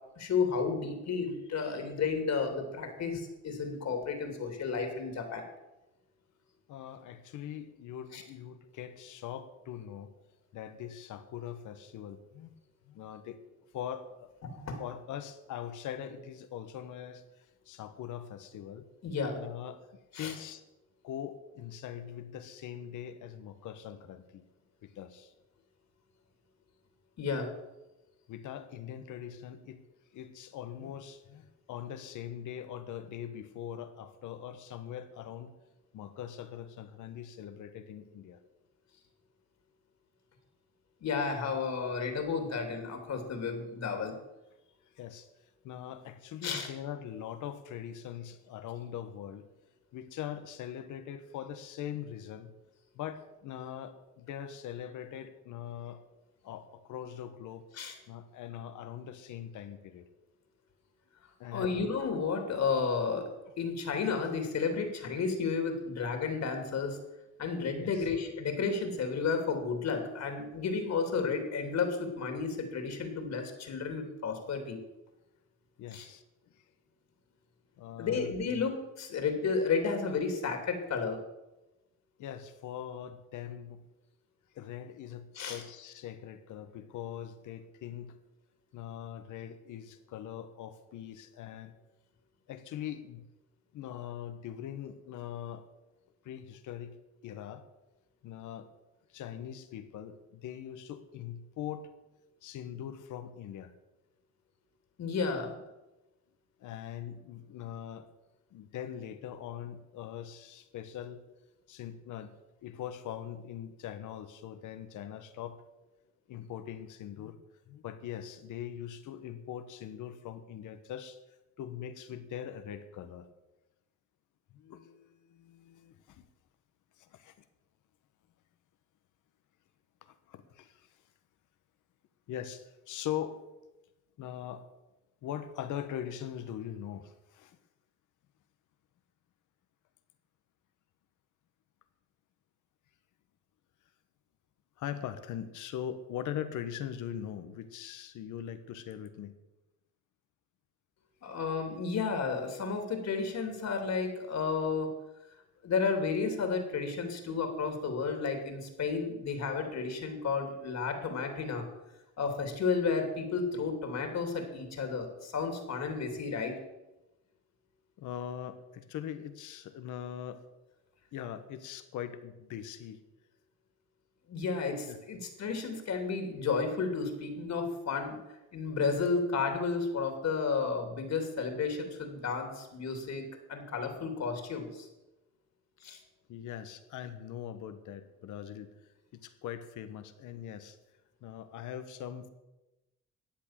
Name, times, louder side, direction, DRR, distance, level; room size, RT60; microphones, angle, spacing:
voice 1, 0.2-5.4 8.1-8.2 14.4-14.8 19.0-19.4 20.1-20.3 27.2-27.5 41.0-44.1 46.4-46.7 57.7-58.0 61.5-63.3 63.6-67.0 67.4-74.8 75.9-76.1 78.0-81.2 85.3-85.6 105.0-105.6 151.2-154.9 155.6-161.6 162.2-166.6 174.3-178.2 178.5-184.9 185.8-186.0, left 5 dB, 65° left, 5 dB, 3.0 m, -32 dB
voice 2, 6.7-10.1 10.5-12.5 12.9-13.4 13.7-14.3 14.8-17.2 17.7-18.8 19.4-19.9 20.2-20.6 21.0-24.4 24.8-25.3 28.3-29.8 30.1-35.5 35.9-38.4 45.0-45.3 45.6-49.4 49.9-52.5 52.9-56.0 56.4-57.7 58.1-60.1 61.4-61.8 67.8-68.0 75.8-76.2 77.8-78.3 82.2-83.8 84.5-88.2 88.7-91.7 92.5-93.3 93.7-95.7 96.2-97.0 97.2-97.7 98.2-98.7 99.1-101.9 102.4-103.7 106.6-108.1 108.5-111.2 111.7-112.3 112.6-115.6 116.3-117.4 117.7-121.2 121.6-123.3 124.5-126.3 127.0-127.3 130.0-130.9 132.3-133.4 134.2-134.7 135.2-137.6 144.8-149.4 168.0-170.4 171.1-173.0 174.9-175.0 186.3-188.7 189.1-190.8 191.2-192.3, left 10 dB, 85° left, 11 dB, 1.3 m, -42 dB
13.5 x 8.7 x 7.5 m, 1.0 s
cardioid pair, 90°, 30 cm